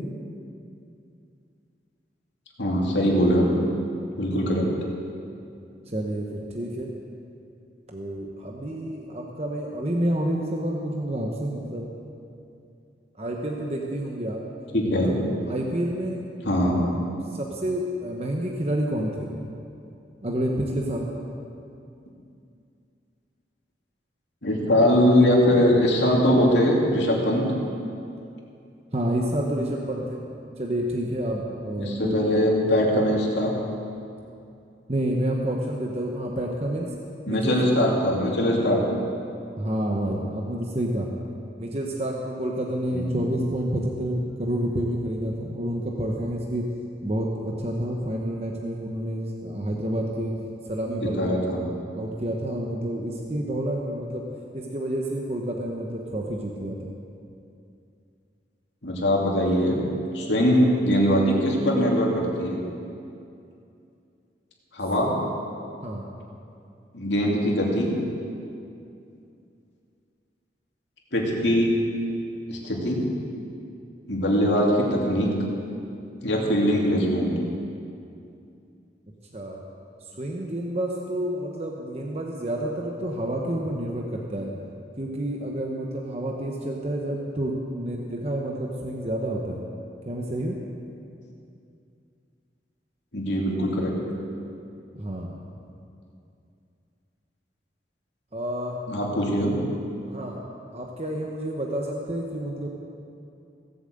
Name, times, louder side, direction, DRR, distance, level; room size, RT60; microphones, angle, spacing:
voice 1, 2.6-3.5 4.2-4.7 14.7-15.1 16.4-16.8 24.4-27.5 31.8-33.5 37.3-38.8 42.9-43.2 51.0-51.6 58.8-59.8 60.1-62.6 64.7-65.1 66.9-67.9 71.1-71.7 72.5-73.1 74.1-75.3 76.2-77.3 93.1-93.9 98.9-99.6, equal, 80° left, -2 dB, 2.6 m, -21 dB
voice 2, 5.9-6.9 7.9-11.9 13.2-14.4 15.5-16.2 16.6-16.9 17.3-19.3 20.2-21.1 28.9-30.2 30.6-32.3 34.9-36.9 37.3-37.5 39.6-41.1 41.6-46.7 47.0-50.3 50.7-51.4 52.0-54.2 54.5-56.9 65.8-66.1 79.3-79.6 80.2-84.5 85.0-89.6 90.1-90.6 95.0-95.4 98.3-98.8 100.1-102.7, right 1 dB, 35° right, 0 dB, 1.0 m, -29 dB
17.0 x 7.7 x 7.8 m, 2.6 s
head